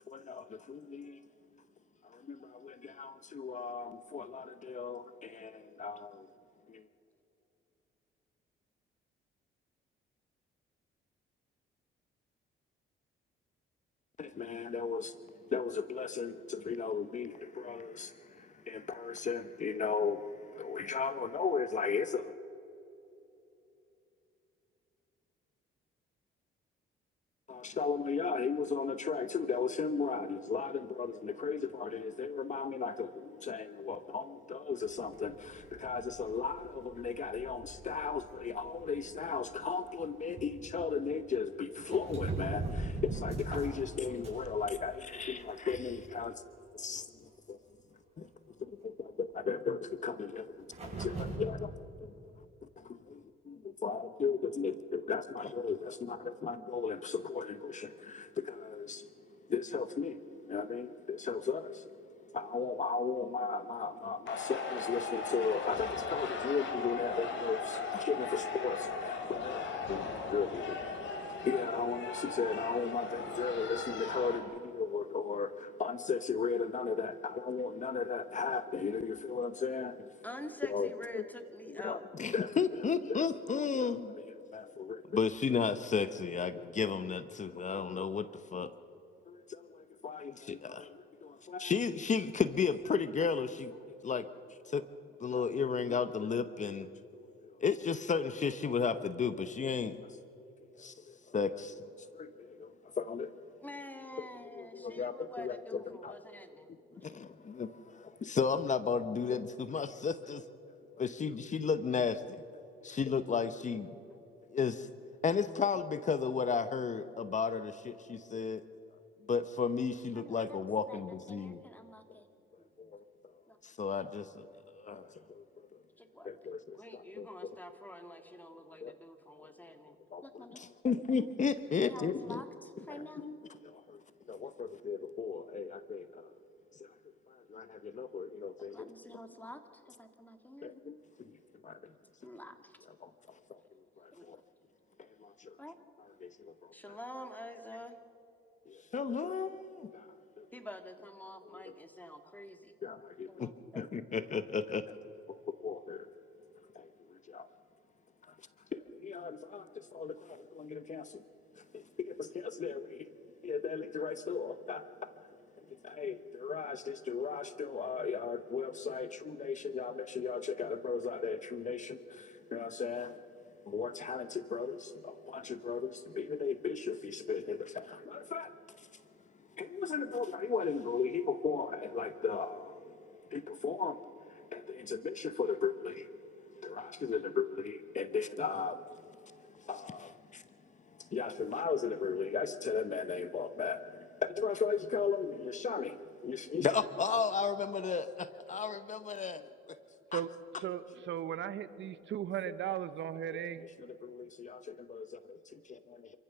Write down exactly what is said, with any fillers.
When uh, the Fruit League, I remember I went down to um, Fort Lauderdale and uh, man, that was that was a blessing to you know meet the brothers in person. You know, what y'all don't know is like it's a uh, Shalom Mayah, he was on the track too. That was him riding. It's a lot of them brothers. And the crazy part is they remind me like a Wu-Tang or Bone Thugs or something. Because it's a lot of them. They got their own styles, but they all their styles complement each other and they just be flowing, man. It's like the craziest thing in the world. Like I think like that many times I bet brothers could come together and talk to like that. That's my goal. That's my that's my goal in supporting pushing because this helps me. You know what I mean? This helps us. I don't want I don't want my my my, my siblings listening to I think it's called the drill people that they was shooting for sports. Drill people. Yeah, I don't want she said I don't want my baby girl listening to Cardi B or or Unsexy Red or none of that. I don't want none of that happening. You know, you feel what I'm saying? Unsexy Red took me out. But she not sexy. I give him that too. I don't know what the fuck. She, uh, she she could be a pretty girl if she like took the little earring out the lip and it's just certain shit she would have to do, but she ain't sex. I found it. Man, she know what to do for what's happening. So I'm not about to do that to my sisters. But she she looked nasty. She looked like she is, and it's probably because of what I heard about her, the shit she said. But for me, she looked like a walking disease. So I just. Uh, Wait, you're gonna stop fronting like she don't look like the dude from What's Happening? Look, mommy. Yeah, it's locked right now. You know, one person said before, hey, I think uh, I have your number, you know what I'm saying? See how it's locked? If I put my finger? It's locked. What? Shalom, Isaiah. Shalom. He about to come off mic and sound crazy. Yeah, I get it. Yeah, I just saw the call. I'm going to get him canceled. It was canceled there. He had that link to right store. Hey, Durage, this Durage still uh, our website, True Nation. Y'all make sure y'all check out the brothers out there at True Nation. You know what I'm saying? More talented brothers, a bunch of brothers. Even a bishop be spitting in the time. Matter of fact, he was in the program. He wasn't in the Brule. He performed at like the he performed at the intermission for the Brule. Durage was in the Brule, and then uh, uh, Yashmin Miles in the Brule. I used to tell that man name off, man. Durage, what you call him? Yashami. Oh, oh, I remember that. I remember that. So, so, so when I hit these two hundred dollars on her, they.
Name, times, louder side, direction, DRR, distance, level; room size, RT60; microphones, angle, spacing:
voice 1, 0.1-1.2 2.0-6.3 6.7-6.8 14.2-15.1 15.5-22.3 27.5-46.4 46.8-47.6 48.2-48.3 48.6-50.5 50.8-51.7 52.0-52.1 52.8-59.0 59.5-60.2 60.5-61.9 62.3-70.8 71.3-80.1 80.6-81.2 81.7-88.7 89.3-93.8 94.0-94.3 94.6-94.8 95.2-100.2 100.8-101.9 102.1-103.3 104.5-106.1 107.0-110.4 110.9-112.4 112.8-113.9 114.5-114.9 115.2-118.6 119.3-121.6 122.8-123.0 123.6-124.5 124.7-125.4 126.2-127.3 128.8-128.9 129.4-129.5 129.9-132.4 132.9-134.0 134.3-136.3 136.8-136.9 137.3-139.2 140.6-141.3 141.6-141.9 143.0-143.1 143.5-143.6 144.0-144.4 145.0-145.6 146.2-147.0 148.7-150.1 150.4-150.5 151.5-151.7 152.8-153.5 153.7-155.0 155.3-156.1 156.7-157.5 158.3-158.4 158.7-161.2 161.6-163.1 163.4-165.1 165.8-173.1 173.7-178.9 179.6-182.9 183.3-184.0 184.3-186.1 186.6-188.9 189.4-190.4 191.0-196.0 196.2-199.8 200.1-200.2 202.4-202.8 203.3-203.4 203.8-206.1, left 5 dB, 40° left, 13 dB, 0.8 m, -35 dB
sound 1, 34.8-39.4 39.9-40.1 40.4-40.9 41.8-44.6 44.9-46.1 46.3-46.4 47.0-47.1 50.7-51.4, right 3 dB, 30° right, 6.8 m, -41 dB
sound 2, 64.3-74.4, left 5 dB, 70° left, 2.7 m, -38 dB
voice 2, 80.2-82.0 103.6-107.1 120.1-120.6 120.9-121.0 121.3-122.3 122.6-122.7 123.5-123.6 124.0-124.1 126.0-126.3 126.7-130.0 130.2-131.0 131.8-133.3 138.7-140.7 142.2-142.8 144.1-144.3 145.6-145.8 146.7-147.9 150.5-152.7 153.3-153.6, left 1 dB, 10° left, 7 dB, 1.9 m, -48 dB
voice 3, 200.6-203.6, right 10 dB, 70° right, 15 dB, 0.8 m, -37 dB
26.5 x 15.0 x 6.7 m, 2.9 s
cardioid pair, 90°, 20 cm